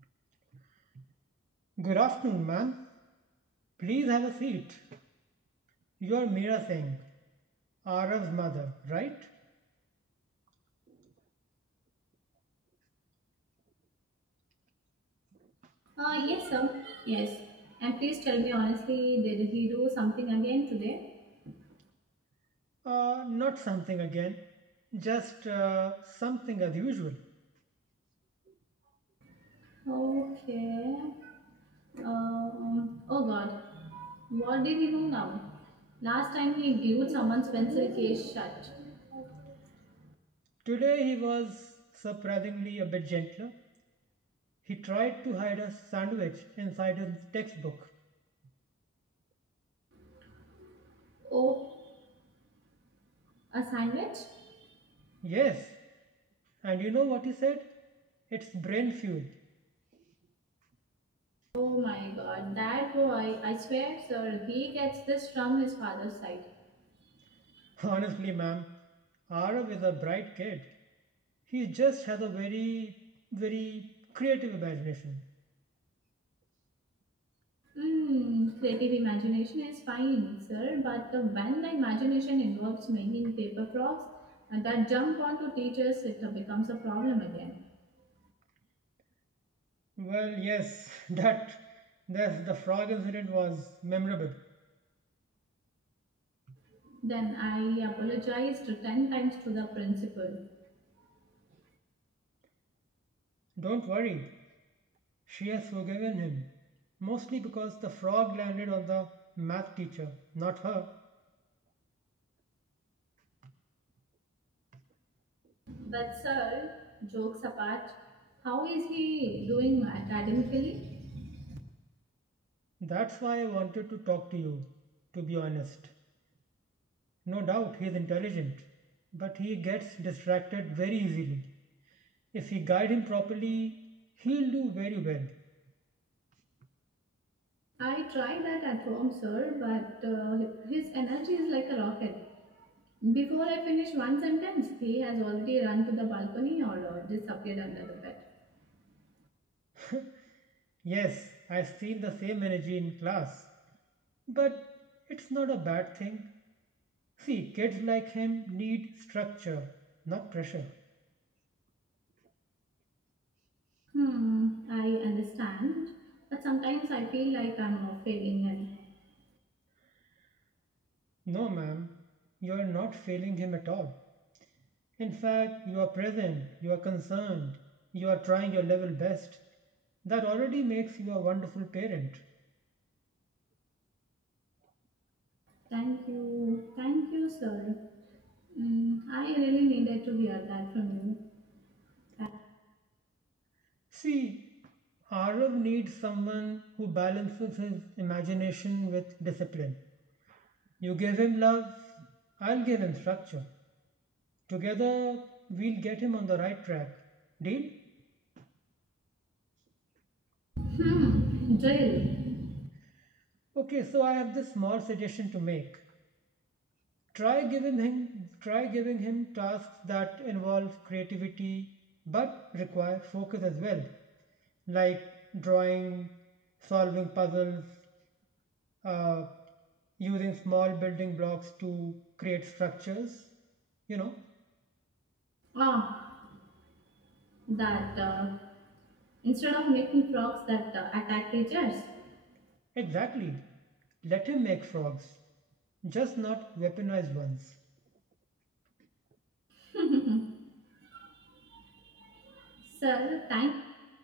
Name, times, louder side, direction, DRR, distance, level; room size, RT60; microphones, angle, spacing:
voice 1, 1.8-2.8 3.8-5.0 6.0-7.0 7.9-9.2 16.2-16.3 22.8-24.4 24.9-27.2 40.7-43.5 44.7-47.8 55.2-55.7 56.6-57.6 58.3-59.3 67.8-68.7 69.3-70.6 71.5-72.9 73.3-75.2 90.0-91.6 92.1-94.3 103.6-104.3 105.3-106.4 107.0-109.1 109.4-110.9 122.8-124.7 125.1-125.9 127.3-128.6 129.1-131.5 132.3-133.8 134.2-135.3 149.8-150.2 150.8-153.4 154.3-154.7 155.1-156.3 157.2-159.7 160.1-160.7 171.3-172.0 172.4-173.9 175.0-177.6 177.9-179.3 180.0-182.2 193.9-194.4 195.1-199.7 200.3-200.4 200.8-202.1 202.4-203.5 204.5-207.0 207.4-207.8 208.4-208.5 213.6-215.8 217.1-221.7 222.1-223.9 224.7-225.1 225.3-226.1 226.6-227.7 228.8-229.3 230.0-233.3 233.9-234.2 242.8-243.5 244.0-245.1 245.8-247.5, right 5 dB, 40° right, 7 dB, 0.3 m, -32 dB
voice 2, 16.0-17.4 17.8-21.0 29.8-31.3 31.9-35.6 36.0-39.6 50.6-50.7 51.2-51.7 53.5-54.6 61.5-66.4 77.7-84.1 84.5-87.5 97.0-100.4 115.7-116.7 117.1-117.8 118.4-121.6 137.8-142.2 143.0-148.2 163.9-165.9 166.3-168.9 185.7-187.8 188.5-191.2 192.2-192.3 210.6-212.7 235.5-236.1 237.5-238.4 239.2-242.1 249.7-250.3 251.0-251.1 251.5-251.6 252.0-253.5, right 2 dB, 55° right, 1 dB, 0.9 m, -31 dB
21.0 x 19.5 x 2.7 m, 1.2 s
head